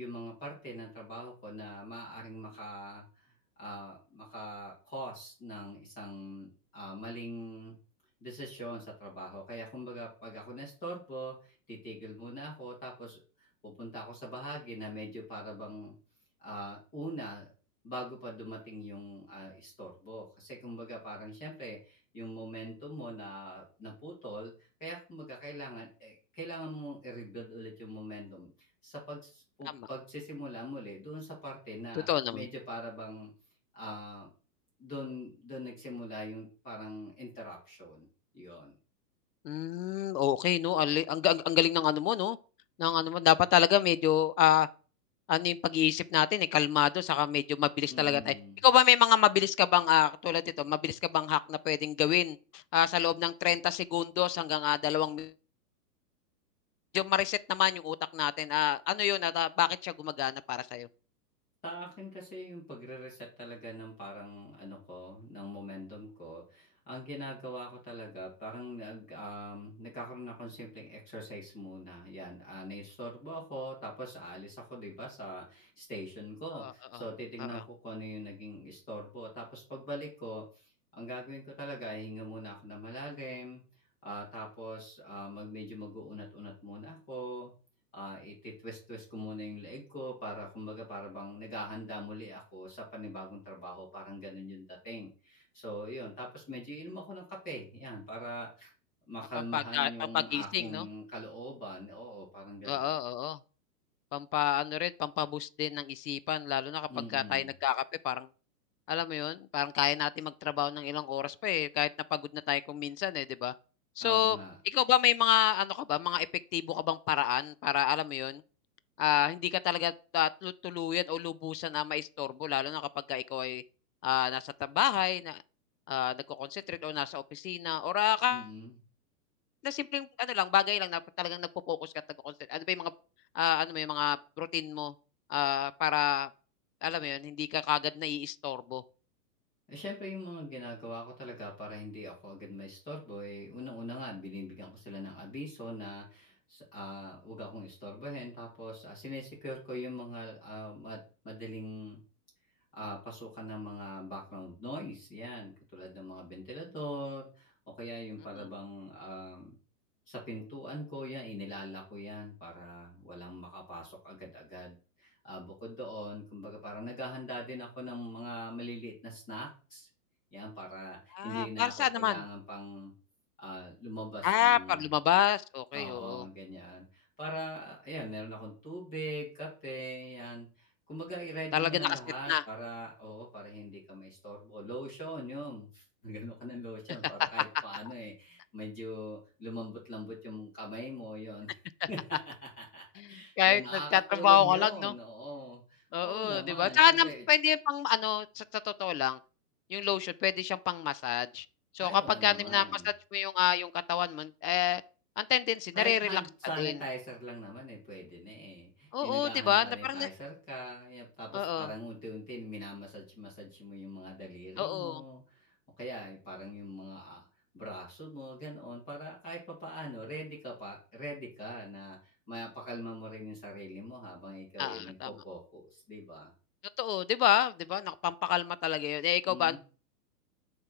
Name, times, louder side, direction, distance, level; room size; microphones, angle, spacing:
voice 1, 0.0-3.3 3.6-7.8 8.2-15.9 16.4-17.5 17.8-33.3 33.7-34.3 34.8-38.1 38.3-38.8 47.9-48.6 61.6-83.6 84.0-87.5 87.9-98.7 99.1-102.8 106.9-107.5 114.0-114.6 128.3-128.7 139.7-152.0 152.7-159.5 160.1-169.9 170.3-172.9 173.4-174.9 175.7-191.6 191.9-197.2 201.8-202.9 205.7-217.3 217.5-226.3 229.3-229.6, equal, 15° left, 2.0 m, -43 dB
voice 2, 32.1-32.5 39.4-42.4 42.8-44.7 45.3-48.3 48.6-55.3 56.9-60.9 76.6-76.7 77.5-77.6 99.5-100.8 102.6-103.4 104.1-108.3 108.9-113.5 114.0-114.4 114.6-116.3 116.5-118.4 119.0-123.6 124.0-125.4 125.9-128.5 129.6-131.9 132.2-132.9 133.3-134.9 135.3-136.3 136.8-138.8 171.1-172.2 174.2-176.2 181.5-182.0 182.3-182.4 187.4-187.5 193.0-193.1 193.4-193.6 193.9-194.9 195.9-199.2 199.7-201.5 201.7-204.8 205.2-206.2 206.6-206.7 208.9-210.1 211.3-211.7 214.6-215.0 224.6-225.1 226.8-229.6, left 12 dB, 75° left, 0.7 m, -28 dB
6.8 x 3.6 x 5.8 m
hypercardioid pair, 165°, 49 cm